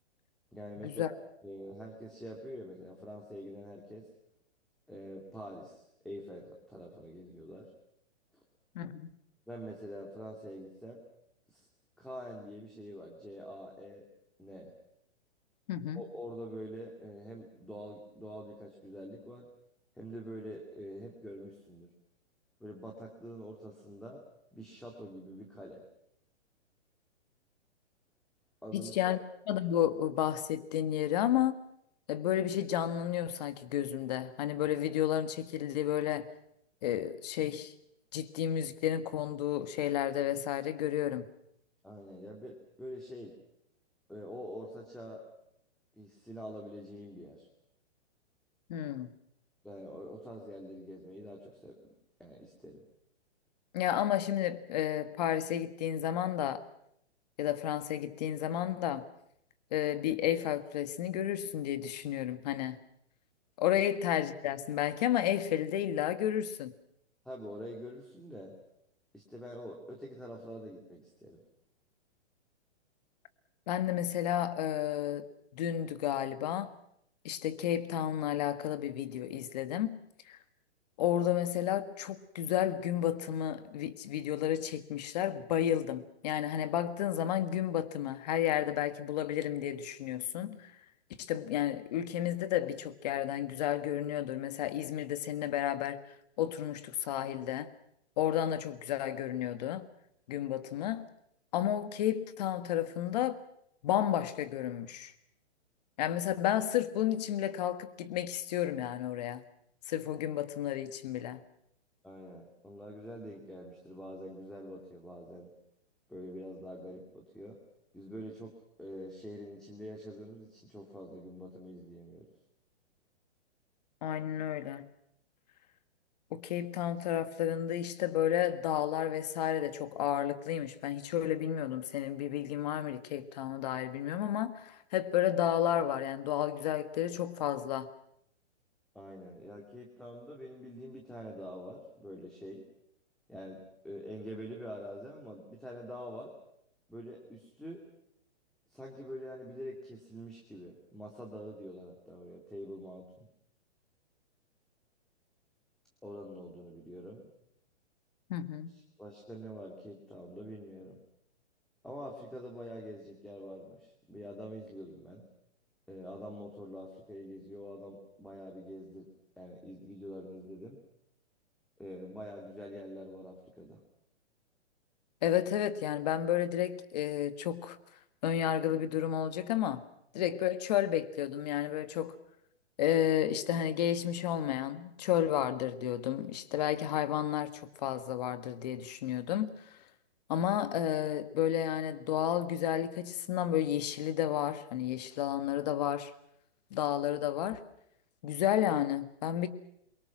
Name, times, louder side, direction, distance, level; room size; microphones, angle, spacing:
voice 1, 0.5-4.0 4.9-7.7 9.5-11.0 11.5-11.7 12.0-14.0 14.4-14.7 15.9-19.5 20.0-21.9 22.6-24.2 24.5-25.8 28.6-29.2 41.8-43.3 44.1-45.2 46.0-47.5 49.6-51.8 52.2-52.8 63.7-63.8 67.2-68.5 69.1-71.4 112.0-115.5 116.1-117.6 117.9-122.3 138.9-142.6 143.3-146.3 146.9-147.8 148.7-153.3 156.0-157.3 158.7-161.0 161.8-165.2 165.9-169.1 169.4-170.8 171.8-173.8, equal, ahead, 2.3 m, -46 dB
voice 2, 8.8-9.1 15.7-16.0 28.7-29.2 29.5-31.6 32.1-36.3 36.8-37.7 38.1-41.3 48.7-49.1 53.7-56.7 57.4-59.1 59.7-62.8 63.6-66.7 73.7-76.7 77.3-80.0 80.3-80.4 81.0-90.7 91.2-96.0 96.4-97.7 98.2-99.9 100.3-101.1 101.5-103.4 103.8-105.1 106.0-109.4 109.9-111.4 124.0-124.9 126.3-137.9 158.3-158.7 175.2-177.8 178.2-179.8 180.1-182.2 182.8-189.5 190.3-196.1 196.7-197.6 198.2-199.5, left 11 dB, 35° left, 1.6 m, -31 dB
28.5 x 23.5 x 6.1 m
hypercardioid pair, 160°, 35 cm